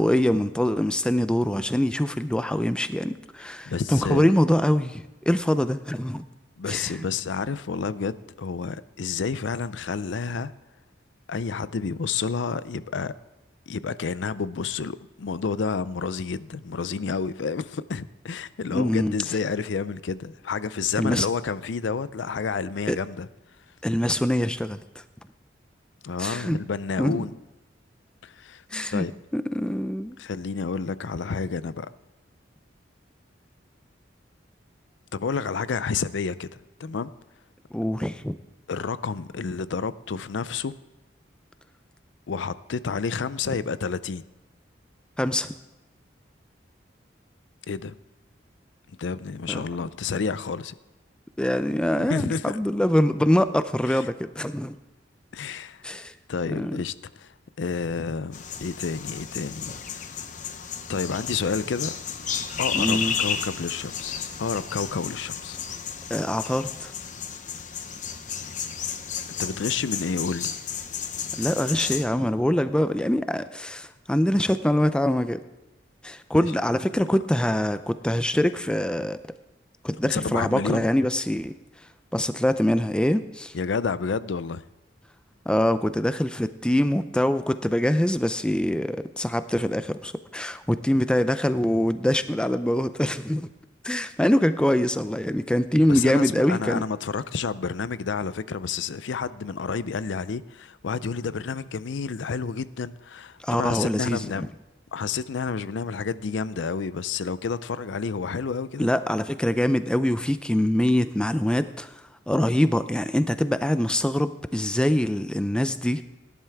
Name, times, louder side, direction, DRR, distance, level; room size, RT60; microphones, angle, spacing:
voice 1, 0.0-6.2 6.7-6.9 18.7-19.1 21.0-21.3 22.9-23.0 23.8-24.8 26.2-26.6 27.0-27.3 28.7-29.1 29.3-30.2 37.7-38.4 45.2-45.5 49.5-49.7 51.4-54.7 55.8-56.1 56.6-56.8 62.7-63.1 66.1-66.9 71.4-75.4 76.0-79.2 79.8-81.5 82.1-83.5 85.5-93.5 93.8-96.8 103.4-104.5 108.8-111.9 112.3-116.0, left 1 dB, 5° left, 11 dB, 0.4 m, -24 dB
voice 2, 3.7-4.3 6.6-10.5 11.3-13.1 13.7-23.3 26.0-27.3 28.2-28.6 28.9-29.1 30.2-31.9 35.1-37.1 38.7-40.7 42.3-44.2 47.7-48.0 49.0-50.7 52.1-52.6 53.9-54.1 55.3-55.8 56.3-59.6 60.9-61.9 62.6-64.1 64.4-65.6 69.4-70.5 76.3-76.5 76.9-77.1 80.0-80.9 83.5-84.6 95.9-104.5 104.9-108.9, left 5 dB, 80° left, 16 dB, 0.5 m, -30 dB
sound 1, 58.3-72.0, left 7 dB, 40° left, 0.8 m, -33 dB
17.5 x 11.0 x 3.5 m, 1.1 s
head